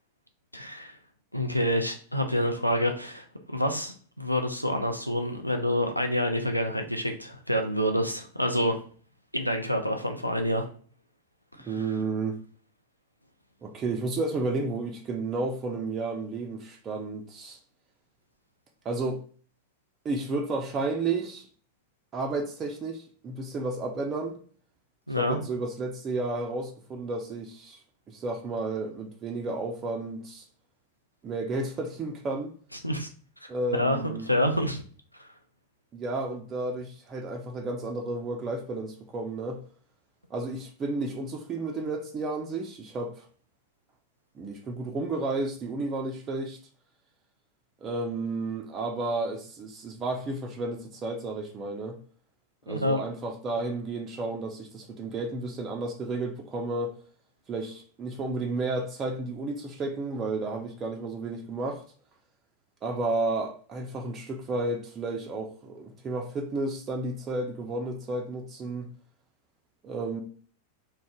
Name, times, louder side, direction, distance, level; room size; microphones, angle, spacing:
voice 1, 0.5-1.0 1.3-8.8 9.3-10.7 11.6-11.7 25.1-25.4 32.8-33.1 33.4-33.5 33.8-34.0 34.3-34.8 52.7-53.0, equal, 90° left, 0.3 m, -27 dB
voice 2, 11.7-12.4 13.6-17.6 18.8-19.2 20.0-21.5 22.1-24.4 25.1-27.8 28.1-30.4 31.2-32.5 33.5-34.3 35.9-39.6 40.3-43.3 44.4-46.6 47.8-52.0 52.7-56.9 57.5-61.8 62.8-68.9 69.8-70.2, right 3 dB, 25° right, 0.4 m, -32 dB
2.5 x 2.0 x 3.4 m
figure-of-eight pair, 90°, 0 cm